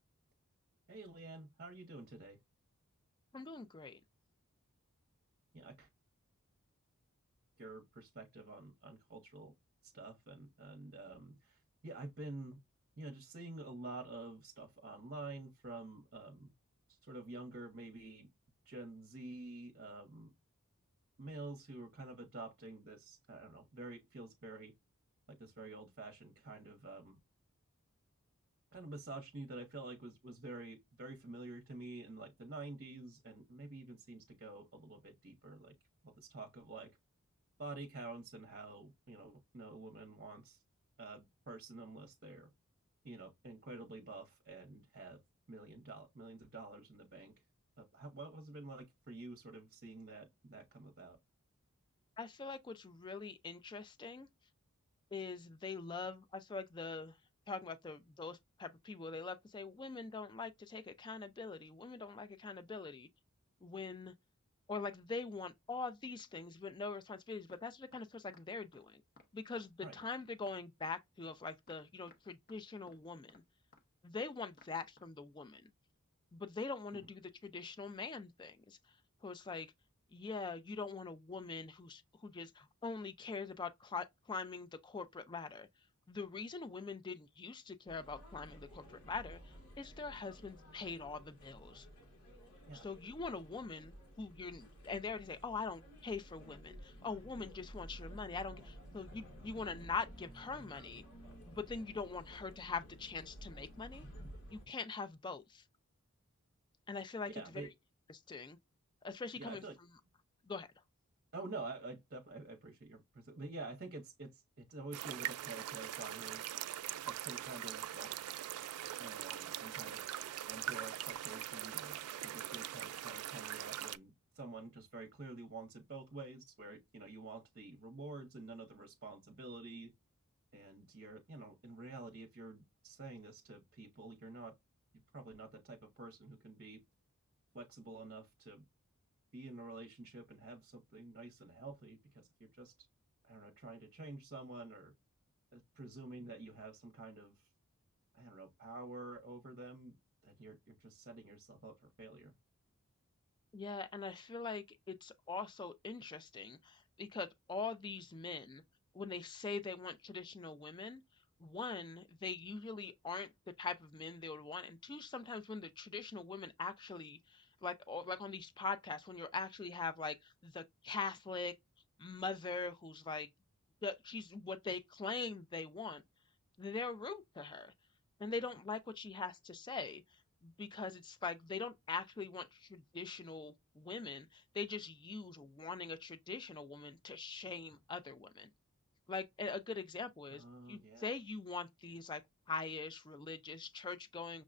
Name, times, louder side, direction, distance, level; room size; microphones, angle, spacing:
voice 1, 0.9-2.4 5.5-5.9 7.6-9.5 9.8-12.6 13.0-16.5 16.9-18.3 18.6-20.3 21.2-24.7 25.3-27.2 28.7-35.7 36.0-36.9 37.6-40.6 41.0-42.5 43.0-45.2 45.5-47.3 47.8-51.2 69.8-70.0 76.9-77.0 92.7-92.9 107.3-107.7 109.4-109.8 111.3-116.4 117.1-118.1 119.0-120.0 120.5-122.0 122.2-129.9 130.5-134.5 135.1-136.8 137.5-138.6 139.3-142.7 143.2-144.9 145.5-147.5 148.1-150.0 150.2-152.3 190.3-191.1, right 2 dB, 45° right, 0.8 m, -49 dB
voice 2, 3.3-4.0 52.2-54.3 55.1-57.1 57.5-63.1 63.6-64.1 64.7-69.0 69.3-73.4 74.0-75.6 76.3-78.8 79.2-79.7 80.1-85.7 86.1-91.9 92.7-101.0 101.5-104.1 104.5-105.6 106.9-107.4 108.3-108.6 109.0-109.6 110.5-110.7 153.5-158.6 158.9-161.0 161.4-163.3 163.6-171.5 172.0-173.3 173.8-176.0 176.6-177.7 178.2-180.0 180.4-188.5 189.1-192.2 192.5-194.4, left 4 dB, 20° left, 0.3 m, -43 dB
sound 1, 67.5-67.7 67.9-68.0 68.3-68.4 68.7-68.9 69.2-69.3 69.6-69.7 70.0-70.1 70.4-70.6 70.8-71.0 71.2-71.4 71.7-71.8 72.1-72.2 72.5-72.6 72.9-73.0 73.3-73.4 73.7-73.8 74.1-74.3 74.6-74.7 75.0-75.1, left 3 dB, 40° left, 0.8 m, -63 dB
sound 2, 87.9-104.7, equal, 85° left, 1.2 m, -54 dB
sound 3, 114.9-124.0, right 12 dB, 85° right, 0.3 m, -42 dB
6.2 x 2.1 x 2.4 m
head